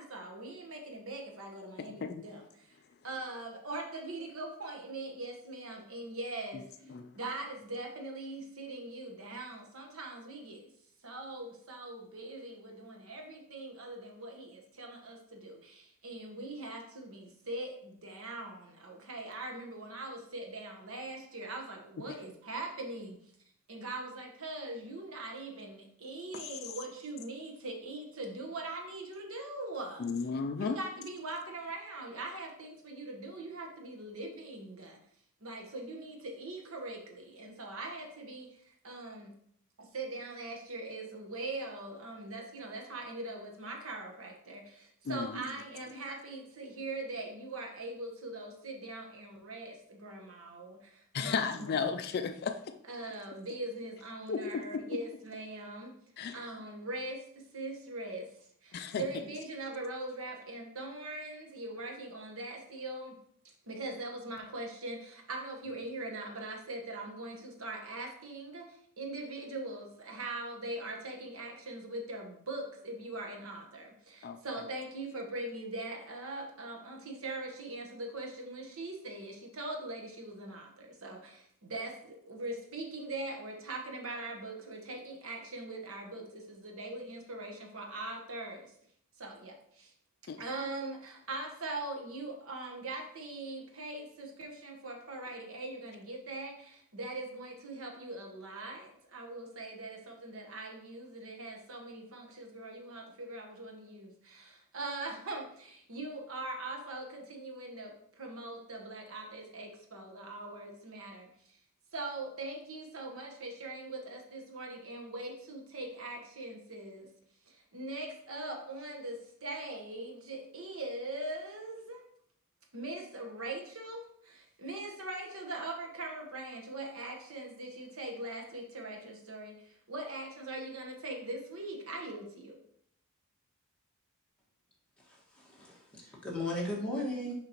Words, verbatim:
So we ain't making it back if I go to Miami. It's dumb. Uh, orthopedic appointment, yes ma'am, and yes, God is definitely sitting you down. Sometimes we get so, so busy with doing everything other than what he is telling us to do. And we have to be set down, okay? I remember when I was set down last year, I was like, what is happening? And God was like, cuz you not even eating what you need to eat to do what I need you to do. Mm-hmm. You got to be walking around. I have things for you to do. You have to be living. Like, so you need to eat correctly. And so I had to be um, sit down last year as well. Um, that's, you know, that's how I ended up with my chiropractor. So mm-hmm. I am happy to hear that you are able to, though, sit down and rest, Grandma. Um, no, sure. uh, business owner, yes, ma'am. Um, rest, sis, rest. The revision of a rose wrapped in thorns. You're working on that still. Because that was my question. I don't know if you were in here or not, but I said that I'm going to start asking individuals how they are taking actions with their books if you are an author. Okay. So thank you for bringing that up. Um, Auntie Sarah, she answered the question when she said, she told the lady she was an author. So that's, we're speaking that, we're talking about our books, we're taking action with our books. This is the daily inspiration for authors. So yeah. Um, also you um got the paid subscription for Pro Writing A. You're gonna get that. That is going to help you a lot. I will say that is something that I use, and it has so many functions, girl. You're gonna have to figure out which one to use. Uh, you are also continuing to promote the Black Authors Expo, the All Words Matter. So thank you so much for sharing with us this morning, and way to take action, sis. Next up on the stage is Miss Rachel. Miss Rachel, the Overcomer Branch. What actions did you take last week to write your story? What actions are you going to take this week? I yield to you. Good morning, good morning.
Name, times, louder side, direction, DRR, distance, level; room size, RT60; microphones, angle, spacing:
voice 1, 0.0-2.8 3.0-10.7 11.0-23.2 23.7-30.1 30.6-35.0 35.4-39.3 39.8-51.9 52.9-55.9 56.3-63.2 63.6-88.7 89.2-89.9 90.4-111.6 111.9-117.1 117.5-122.0 122.7-132.6, right 2 dB, 70° right, 1 dB, 1.2 m, -41 dB
voice 2, 30.0-30.8 45.1-45.4 51.1-52.6 54.3-54.5 56.2-56.4 58.7-59.0 74.2-74.4 90.3-90.4, left 5 dB, 45° left, 8 dB, 0.3 m, -34 dB
voice 3, 135.0-137.3, left 1 dB, 5° left, -5 dB, 1.6 m, -37 dB
6.5 x 5.0 x 3.0 m, 0.67 s
head